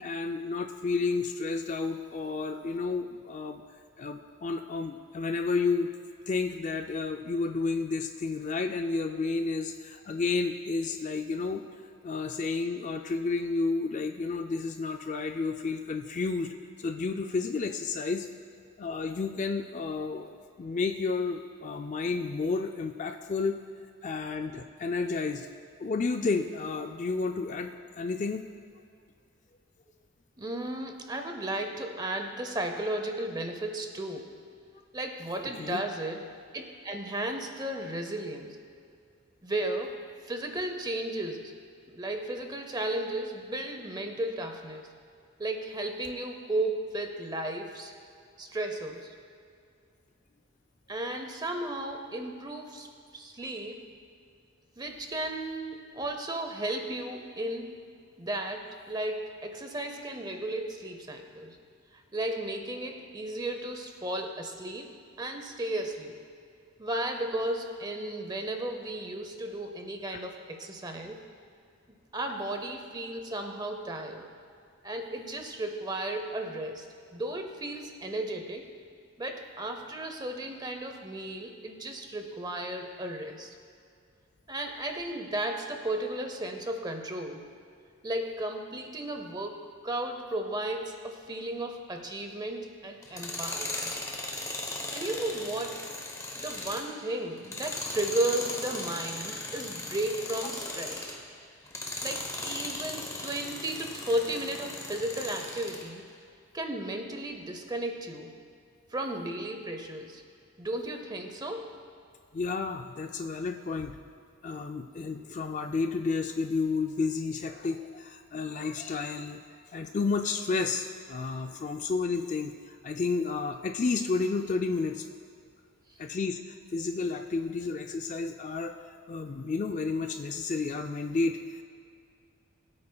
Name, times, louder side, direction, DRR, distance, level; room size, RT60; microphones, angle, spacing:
voice 1, 0.0-3.6 4.0-5.9 6.3-11.6 12.0-16.5 16.8-18.3 18.8-23.6 24.0-25.5 25.8-28.5 35.5-35.8 70.1-70.2 112.3-114.0 114.4-119.4 119.7-125.1 126.0-128.7 129.1-131.6, left 4 dB, 35° left, 5 dB, 0.3 m, -31 dB
voice 2, 30.4-34.3 34.9-36.3 36.5-38.6 39.4-40.0 40.2-41.5 41.9-44.9 45.4-47.9 48.4-49.1 50.9-53.9 54.8-57.7 58.2-61.6 61.9-66.2 66.8-71.2 72.1-74.3 74.8-76.9 77.1-78.7 79.2-83.5 84.5-87.4 88.0-93.9 94.9-95.9 96.4-101.1 102.0-106.1 106.5-108.3 108.9-110.2 110.6-111.7, right 1 dB, 20° right, 5 dB, 0.7 m, -34 dB
Tools, 93.0-101.2 101.7-105.9, left 2 dB, 15° left, 0.9 m, -37 dB
21.0 x 8.6 x 2.3 m, 2.3 s
head